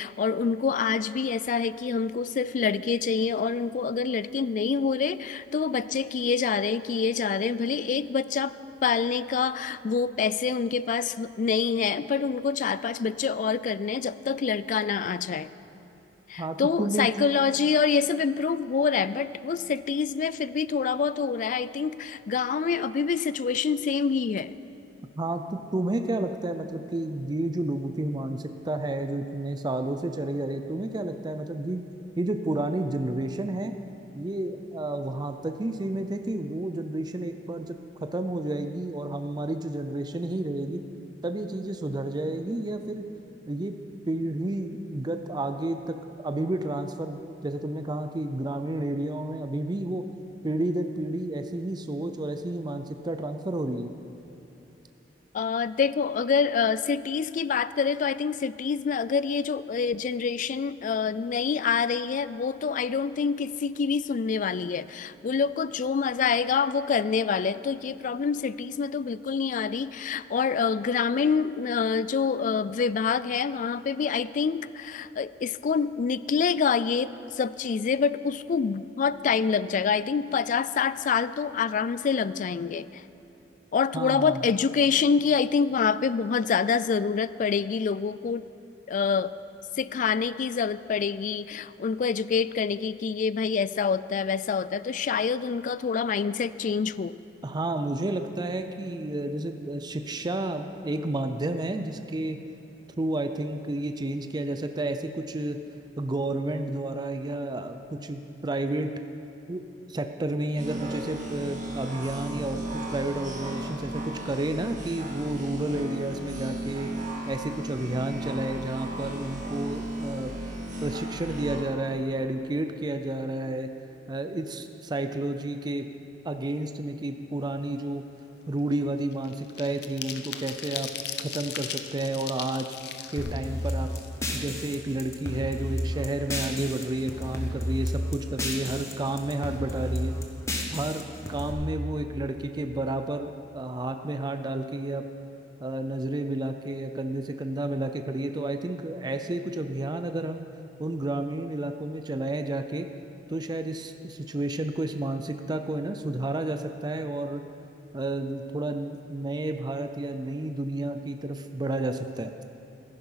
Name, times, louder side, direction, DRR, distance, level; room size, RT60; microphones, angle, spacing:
voice 1, 0.0-8.5 8.8-15.5 16.3-24.5 55.3-83.0 83.7-88.4 88.9-89.3 89.8-97.1, left 6 dB, 45° left, 17 dB, 0.3 m, -26 dB
voice 2, 16.4-17.1 25.2-31.9 32.2-33.7 34.1-40.8 41.2-43.1 43.5-43.8 44.1-46.0 46.2-50.1 50.4-53.9 83.9-84.4 97.4-102.4 103.0-105.6 106.0-108.9 109.5-109.6 109.9-120.3 120.8-123.7 124.1-125.9 126.2-128.0 128.5-130.9 131.2-132.7 133.1-133.9 134.3-140.1 140.7-145.0 145.6-150.5 150.8-152.9 153.3-157.4 157.9-162.3, right 2 dB, 25° right, 7 dB, 0.5 m, -31 dB
sound 1, 110.6-121.6, right 1 dB, 45° right, 2.1 m, -35 dB
sound 2, 127.5-127.8 128.1-134.5 134.9-135.0 135.3-136.3 136.6-136.7 137.0-137.3, left 9 dB, 65° left, 0.7 m, -38 dB
sound 3, 133.2-136.8 137.1-138.9 139.2-141.5, left 1 dB, 15° left, 1.2 m, -31 dB
14.5 x 10.5 x 5.6 m, 3.0 s
head